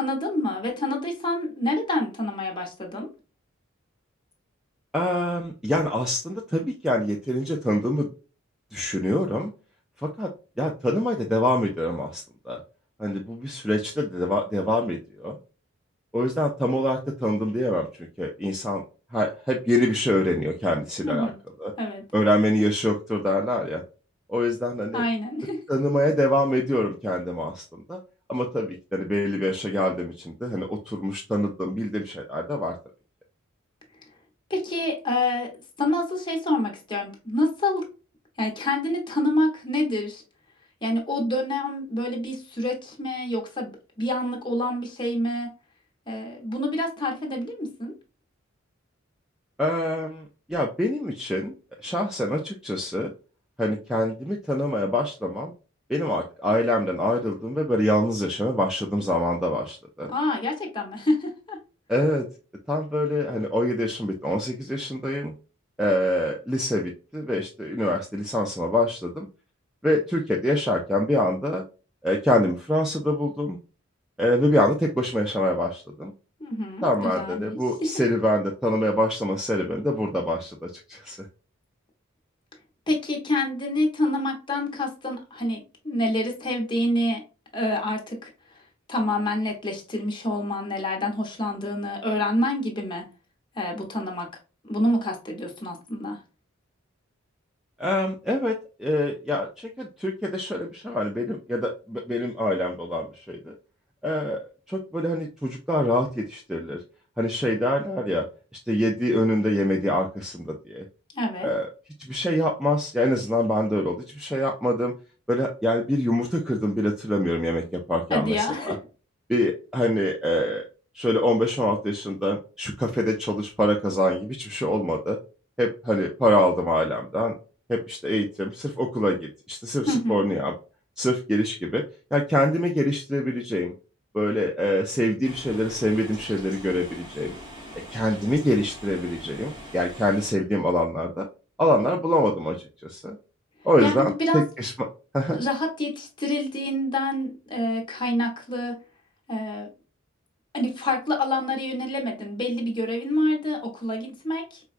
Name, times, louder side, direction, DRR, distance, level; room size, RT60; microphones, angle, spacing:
voice 1, 0.0-3.1 21.0-21.4 21.8-22.0 24.9-25.6 34.5-35.5 35.8-37.8 38.4-40.2 40.8-43.7 44.0-45.5 46.1-47.9 60.1-61.6 76.4-77.9 82.9-87.2 87.5-88.3 88.9-93.1 93.5-94.3 94.6-96.2 111.1-111.5 118.1-118.8 129.9-130.2 143.8-144.4 145.3-148.8 149.3-149.7 150.5-154.6, left 1 dB, 20° left, 0 dB, 0.9 m, -27 dB
voice 2, 4.9-8.1 8.7-9.5 10.2-10.3 10.6-12.6 13.0-15.4 16.1-17.9 18.2-18.8 19.1-21.3 21.6-21.7 22.1-23.8 24.3-25.0 25.7-28.0 28.3-32.7 49.6-51.5 51.8-53.1 53.6-55.5 55.9-60.1 61.9-62.2 62.7-65.3 65.8-69.3 69.8-71.6 72.0-73.6 74.2-76.1 76.8-81.2 97.8-103.5 104.0-106.8 107.2-108.3 108.7-110.8 111.4-111.7 112.0-114.9 115.3-118.7 119.3-120.6 120.9-125.2 125.6-127.3 127.7-130.5 131.0-131.8 132.1-133.7 134.1-137.3 137.7-141.3 141.6-142.6 142.8-143.2 143.6-144.7 145.1-145.4, left 1 dB, ahead, -1 dB, 0.4 m, -25 dB
sound 1, 135.2-140.3, equal, 20° right, 1.0 m, -42 dB
4.5 x 2.3 x 2.4 m, 0.32 s
head